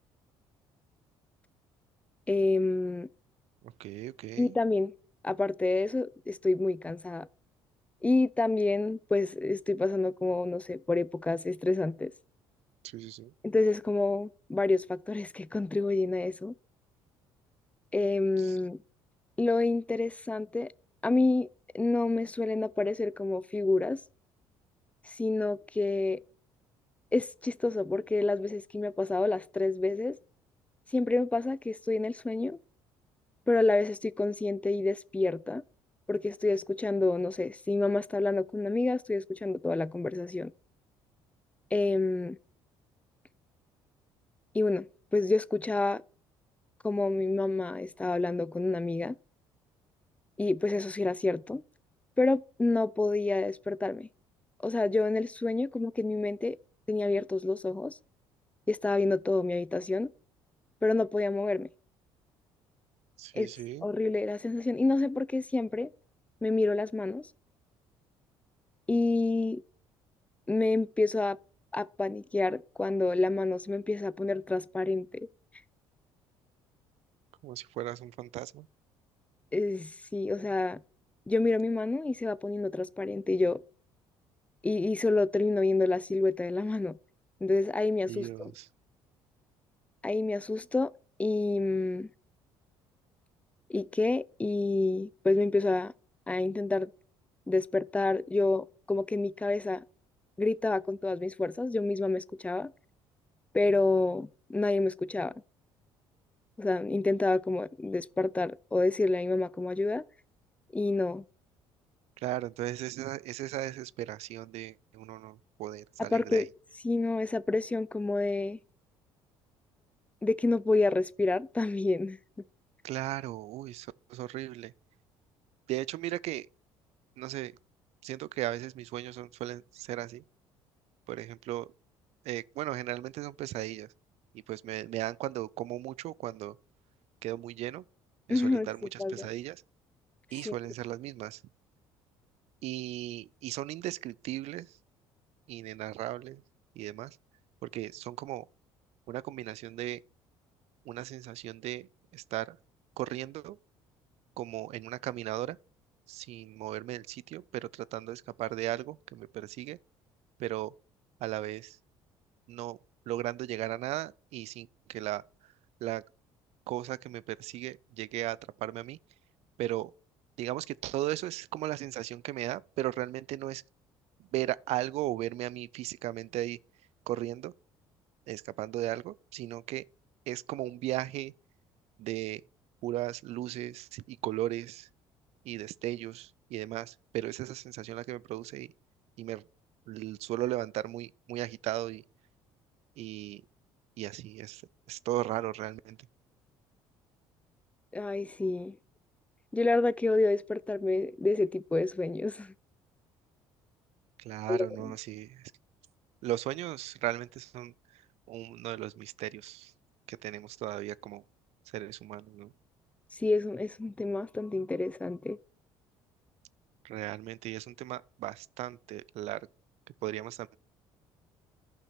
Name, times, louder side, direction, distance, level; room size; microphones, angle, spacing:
voice 1, 2.3-3.1 4.4-4.9 5.2-7.3 8.0-12.1 13.4-16.5 17.9-18.8 19.4-20.7 21.0-21.5 21.7-24.0 25.1-26.2 27.1-30.2 30.9-32.6 33.5-35.6 36.1-40.5 41.7-42.4 44.5-44.9 45.1-46.0 46.8-49.2 50.4-51.6 52.2-54.1 54.6-56.6 56.9-58.0 58.7-60.1 60.8-61.7 63.3-63.5 63.8-65.9 66.4-67.3 68.9-69.6 70.5-71.4 71.7-75.3 79.5-80.8 81.3-83.6 84.6-87.0 87.4-88.3 90.0-90.9 91.2-92.1 93.7-95.9 96.3-96.9 97.5-99.8 100.4-102.7 103.5-105.3 106.6-110.0 110.7-111.2 116.0-116.5 116.8-118.6 120.2-122.2 138.3-138.7 139.0-139.3 140.4-140.5 197.9-198.8 199.5-202.5 204.5-204.9 213.2-215.4, left 2 dB, 10° left, 0.4 m, -28 dB
voice 2, 3.6-4.6 12.8-13.3 18.4-18.6 63.2-63.9 77.4-78.7 88.1-88.7 112.2-116.4 122.8-124.7 125.7-126.5 127.2-127.5 128.0-130.2 131.1-131.7 132.3-133.9 134.5-136.6 137.2-137.8 138.3-139.6 140.3-141.4 142.6-144.7 145.5-146.4 146.8-147.2 147.6-148.5 149.1-150.0 150.9-152.6 153.0-153.6 154.4-155.6 156.1-159.8 160.4-160.7 161.2-161.8 162.5-162.8 163.1-165.2 165.8-166.0 166.7-169.0 169.6-169.9 170.4-173.6 174.3-176.6 177.1-177.5 178.3-179.8 180.3-181.3 182.0-182.4 182.8-184.9 185.5-188.7 189.2-189.4 189.9-192.0 193.0-193.4 194.0-194.6 194.9-196.0 204.2-205.5 206.2-207.7 208.3-209.7 210.1-211.2 211.7-212.5 216.8-219.5 220.0-220.6, right 15 dB, 60° right, 0.4 m, -36 dB
11.5 x 5.7 x 4.3 m
hypercardioid pair, 65°, 12 cm